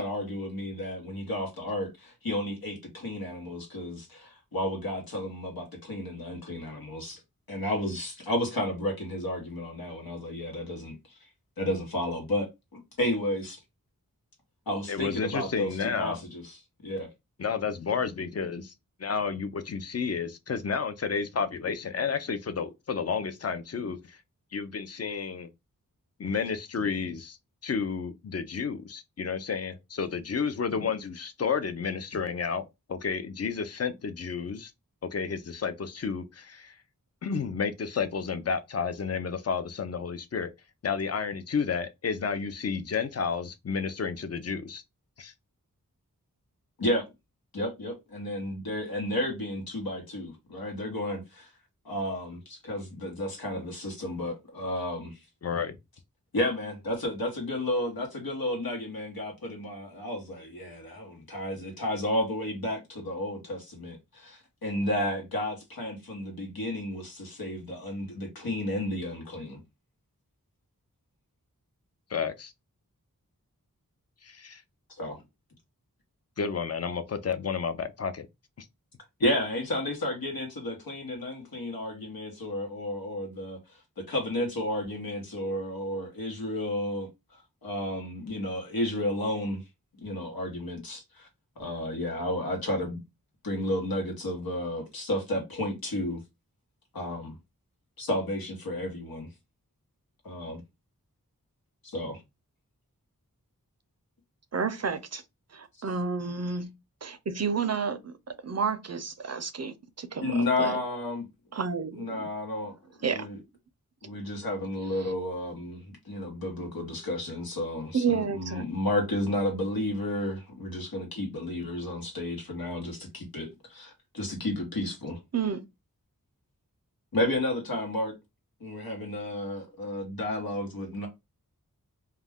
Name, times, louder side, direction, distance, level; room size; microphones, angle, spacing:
voice 1, 0.0-7.2 7.5-11.0 11.6-12.5 13.0-13.6 14.7-17.1 46.8-47.1 47.5-51.5 51.8-55.2 56.3-69.6 75.0-75.2 79.2-87.1 87.6-89.6 90.0-91.3 91.6-93.0 93.4-96.2 96.9-97.4 98.0-99.3 100.2-100.6 101.8-102.2 110.2-111.3 112.0-112.7 113.1-113.4 114.0-125.2 127.1-128.1 128.6-131.1, left 1 dB, 85° left, 1.0 m, -32 dB
voice 2, 14.9-16.2 17.4-18.7 19.0-24.2 24.5-25.5 26.2-27.4 27.6-34.7 35.0-36.8 37.2-40.5 40.8-44.8 45.2-45.3 55.4-55.8 72.1-72.5 74.2-74.6 76.4-78.3 78.6-78.7, left 6 dB, 45° left, 0.5 m, -31 dB
voice 3, 104.5-105.2 105.5-106.7 107.0-110.8 111.5-112.3 113.0-113.3 115.0-115.1 117.9-118.7 125.3-125.6, right 5 dB, 50° right, 0.5 m, -31 dB
2.4 x 2.2 x 3.4 m
wide cardioid pair, 40°, 35 cm